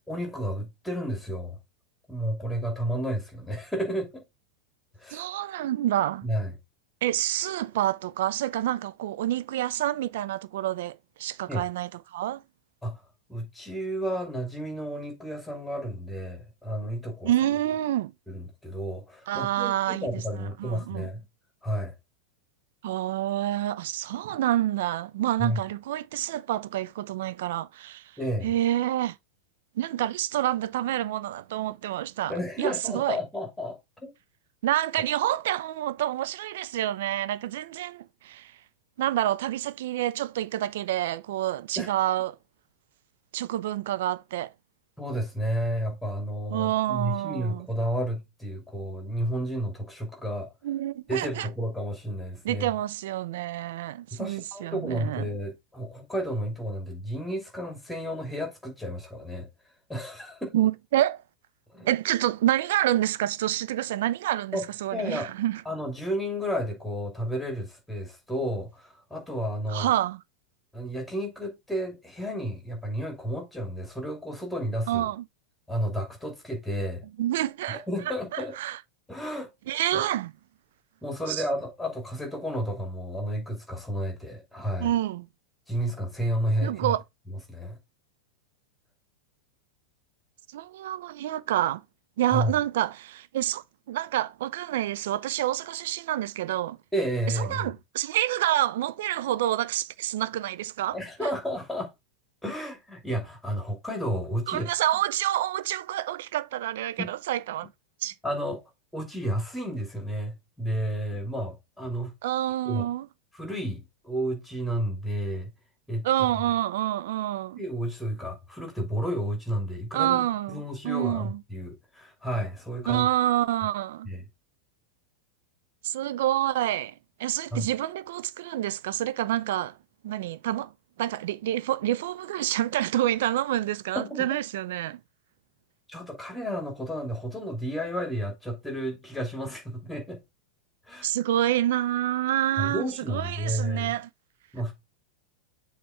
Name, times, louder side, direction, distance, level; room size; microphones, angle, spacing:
voice 1, 0.1-1.5 2.1-4.2 5.0-5.3 6.2-6.5 11.5-11.6 12.8-13.0 13.3-17.3 18.3-21.2 21.6-21.9 25.4-25.6 28.2-28.5 32.3-34.1 41.8-42.0 45.0-50.5 51.1-52.7 54.1-59.5 59.9-60.7 61.7-61.9 64.5-64.7 64.9-65.3 65.6-69.9 70.7-75.1 75.7-77.0 77.7-78.5 79.1-79.5 79.9-80.0 81.0-84.9 85.7-86.9 87.3-87.8 92.3-92.5 96.9-97.7 100.9-101.9 102.4-104.7 107.0-107.1 108.0-108.6 108.9-112.1 112.7-112.8 113.3-115.5 115.9-116.1 117.6-123.1 124.0-124.3 127.5-127.7 133.9-134.3 135.9-140.2 140.9-141.1 142.6-143.9 144.5-144.7, equal, 5° left, 2.5 m, -32 dB
voice 2, 5.1-6.3 7.0-12.4 17.2-18.1 19.3-20.1 20.4-21.1 22.8-28.0 28.4-29.2 29.8-33.2 34.6-38.5 39.0-42.4 43.3-44.5 46.5-47.7 50.6-51.5 52.4-55.2 60.5-61.2 61.9-65.6 69.7-70.2 74.9-75.2 77.2-78.8 79.7-80.3 81.3-81.4 84.8-85.3 86.6-87.0 90.5-91.8 92.2-96.8 97.4-101.0 104.5-107.7 108.0-108.1 112.2-113.1 116.0-117.6 119.9-121.4 122.9-124.1 125.8-126.9 127.2-129.8 130.0-130.7 131.0-135.0 141.0-144.1, right 13 dB, 55° right, 0.4 m, -28 dB
6.7 x 3.3 x 4.7 m
figure-of-eight pair, 90°, 0 cm